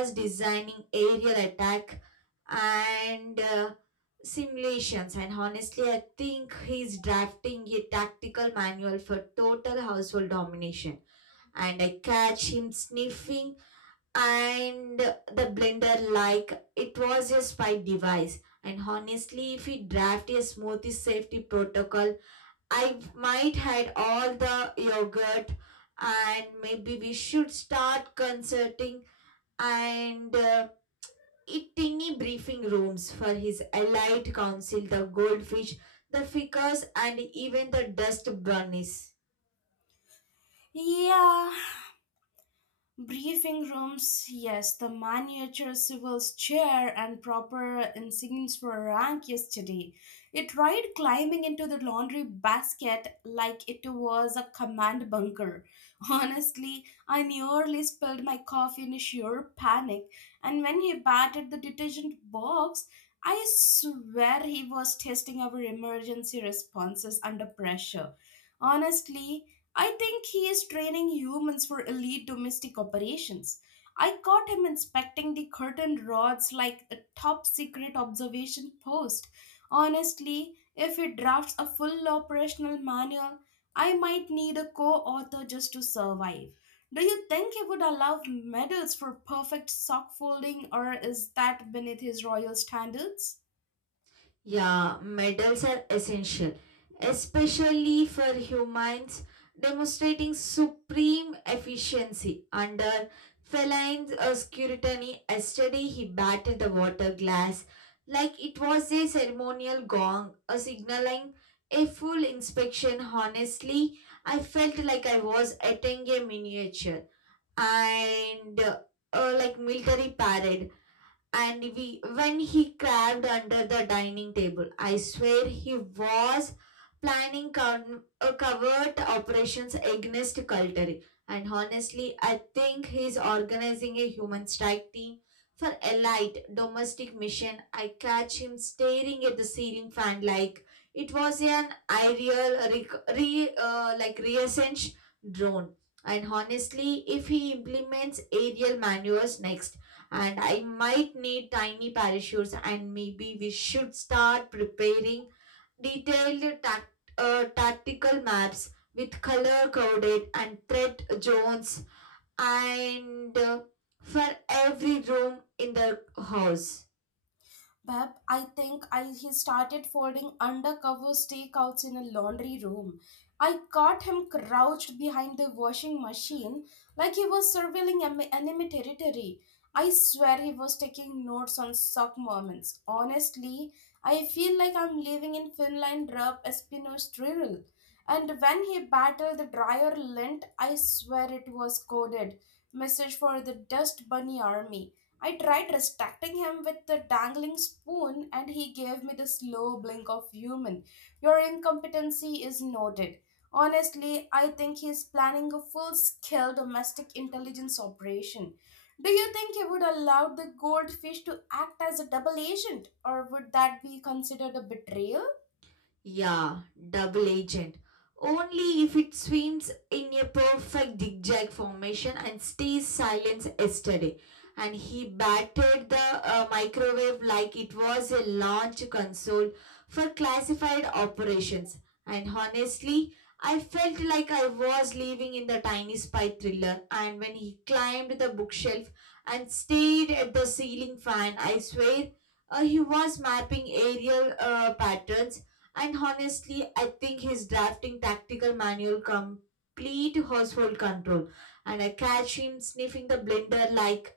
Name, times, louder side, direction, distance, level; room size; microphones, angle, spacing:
voice 1, 0.0-1.8 2.5-3.7 4.2-10.9 11.5-13.5 14.1-18.4 18.6-25.5 26.0-29.0 29.6-30.7 31.5-39.0 94.4-96.5 96.9-99.2 99.6-111.3 111.7-117.0 117.6-118.8 119.1-120.7 121.3-126.5 126.8-130.9 131.3-135.1 135.6-140.5 140.9-144.9 145.2-145.7 146.0-156.8 157.2-158.7 158.9-163.6 164.0-166.8 216.0-217.7 218.2-231.6 232.1-233.0 233.4-242.1 242.5-245.3 245.7-249.4 249.8-254.0, right 3 dB, 90° right, 0.6 m, -28 dB
voice 2, 40.7-41.9 43.0-55.6 56.0-56.8 57.1-62.8 63.2-68.1 68.6-69.4 69.7-73.4 74.0-80.5 80.8-83.4 83.8-86.5 86.9-93.3 167.8-173.0 173.4-176.6 177.0-179.3 179.7-183.7 184.0-187.6 188.1-192.4 192.7-194.9 195.2-203.2 203.5-208.5 209.0-215.4, left 6 dB, 55° left, 0.3 m, -29 dB
2.6 x 2.0 x 2.4 m
head